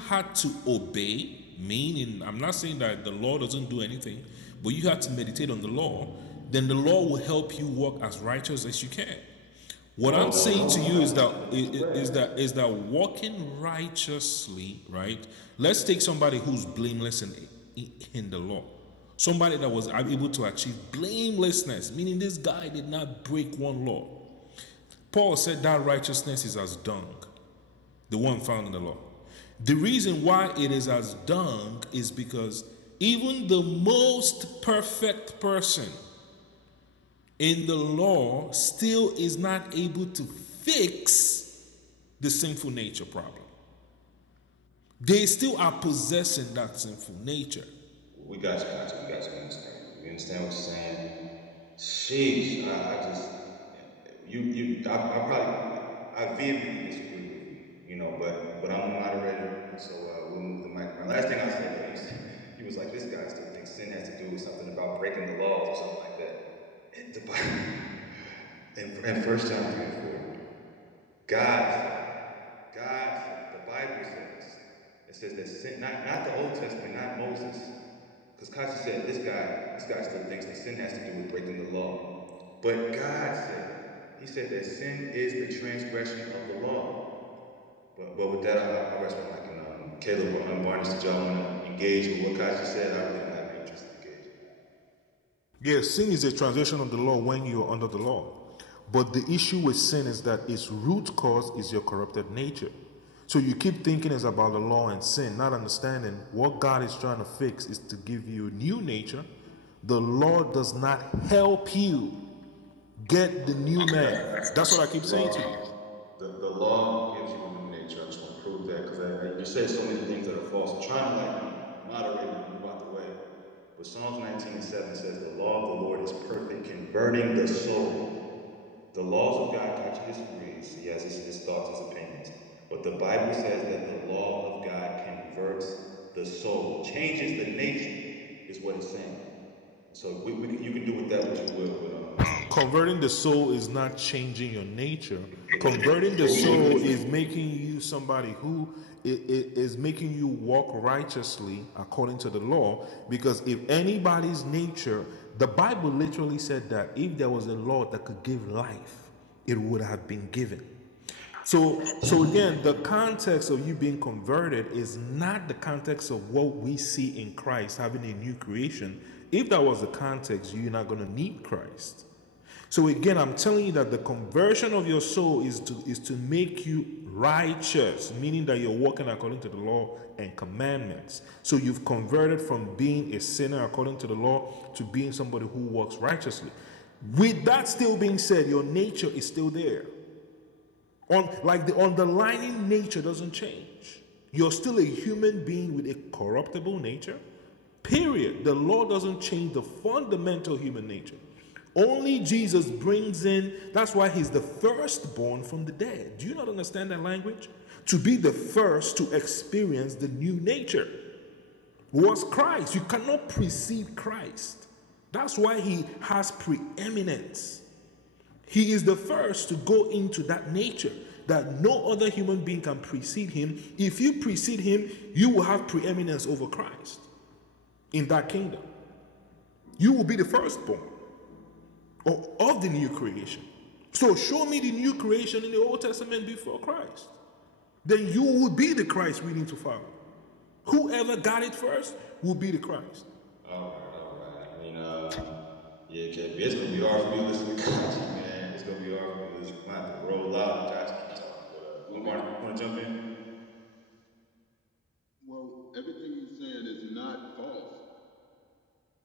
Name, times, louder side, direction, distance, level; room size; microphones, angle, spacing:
voice 1, 0.0-9.2 9.7-17.5 17.8-18.7 19.2-24.1 24.6-24.7 25.1-27.2 28.1-29.1 29.3-32.6 33.0-36.0 37.4-40.4 40.6-41.4 42.2-43.4 45.0-47.7 95.6-102.8 103.3-112.2 113.0-114.2 114.6-115.6 142.2-159.0 159.5-160.6 161.1-171.9 172.5-190.0 191.1-194.0 194.3-197.2 197.8-201.2 201.8-211.0 211.9-214.5 215.1-217.6 218.5-227.0 227.9-228.7 229.7-230.9 231.3-231.7 232.0-233.5 233.9-237.1 237.8-239.9 240.7-242.9 245.1-245.2, left 4 dB, 65° left, 0.5 m, -27 dB
voice 2, 10.0-11.0 11.8-12.0 48.1-51.0 51.8-53.3 53.7-55.8 56.1-66.3 66.9-67.6 68.1-68.5 68.8-70.2 71.3-72.0 72.7-74.6 75.1-77.7 78.4-82.0 82.6-83.7 84.2-86.9 88.0-94.5 114.0-114.1 115.0-115.3 116.2-123.1 123.8-128.0 128.9-132.2 132.7-135.7 136.1-138.0 138.5-139.1 139.9-142.2 145.6-145.7 146.2-146.6 161.1-161.3 162.0-162.1 243.4-245.2 245.9-252.9, right 1 dB, 60° right, 3.6 m, -31 dB
voice 3, 251.9-252.2 255.2-257.7, left 2 dB, 80° left, 1.3 m, -40 dB
20.0 x 16.5 x 9.2 m
head